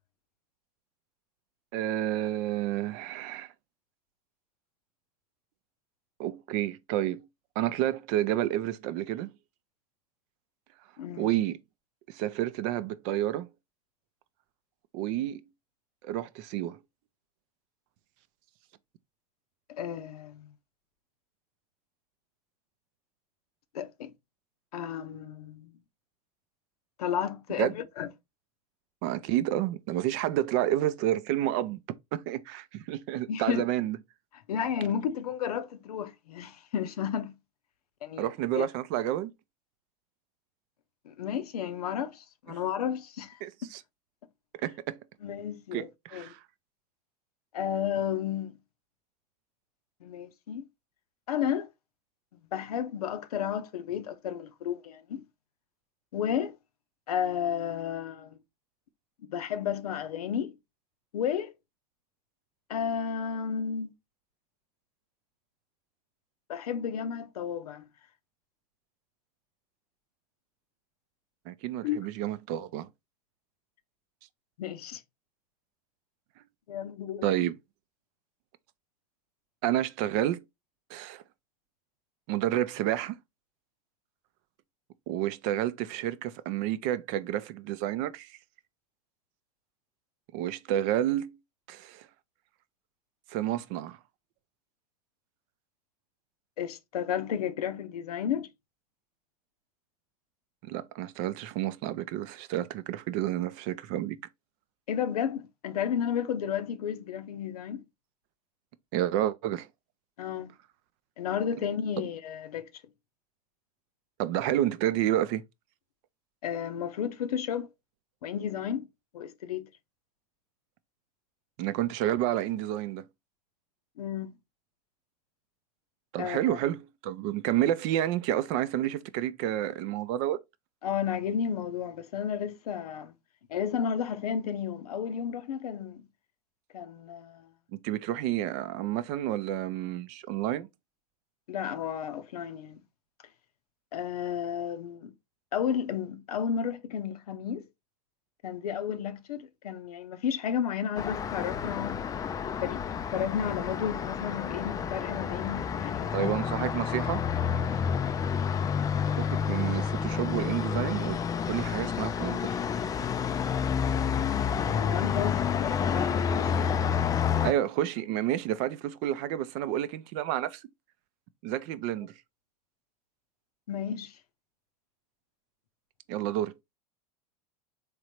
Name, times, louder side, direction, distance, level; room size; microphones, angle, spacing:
voice 1, 1.7-3.5 6.2-7.3 7.6-9.3 11.2-11.6 12.1-13.5 14.9-15.4 16.0-16.8 27.6-27.7 29.0-31.8 32.1-34.0 38.2-39.3 43.4-43.8 44.6-45.0 45.7-46.4 71.5-72.9 77.2-77.5 79.6-80.4 80.9-81.2 82.3-83.2 85.1-88.3 90.3-91.4 91.7-92.0 93.3-94.0 100.6-104.2 108.9-109.7 114.2-115.4 121.6-123.1 126.1-130.4 137.7-140.7 156.1-157.2 159.2-161.2 161.5-162.6 167.4-170.6 171.4-172.1 176.1-176.5, right 13 dB, 50° right, 0.5 m, -30 dB
voice 2, 11.0-11.3 19.7-20.5 23.7-24.1 24.7-25.7 27.0-28.1 33.3-33.6 34.5-37.3 38.0-38.7 41.1-43.4 45.2-46.3 47.5-48.6 50.0-50.6 51.3-51.7 52.5-55.2 56.1-56.6 57.1-58.4 59.2-60.5 61.1-61.5 62.7-63.9 66.5-67.9 71.8-72.0 74.6-75.0 76.7-77.3 96.6-98.5 104.9-107.8 110.2-110.5 111.2-112.7 116.4-117.7 118.2-118.9 119.1-119.7 124.0-124.3 126.2-126.6 130.8-133.1 133.5-136.1 136.7-137.5 141.5-142.8 143.9-145.1 145.5-147.7 148.4-152.0 152.6-152.8 153.1-156.6 158.0-158.1 164.6-166.9 167.3-167.5 173.7-174.2, left 8 dB, 75° left, 0.6 m, -32 dB
Traffic noise roadway noise, 151.0-167.5, left 7 dB, 20° left, 0.3 m, -29 dB
3.8 x 3.2 x 3.0 m
hypercardioid pair, 85°, 20 cm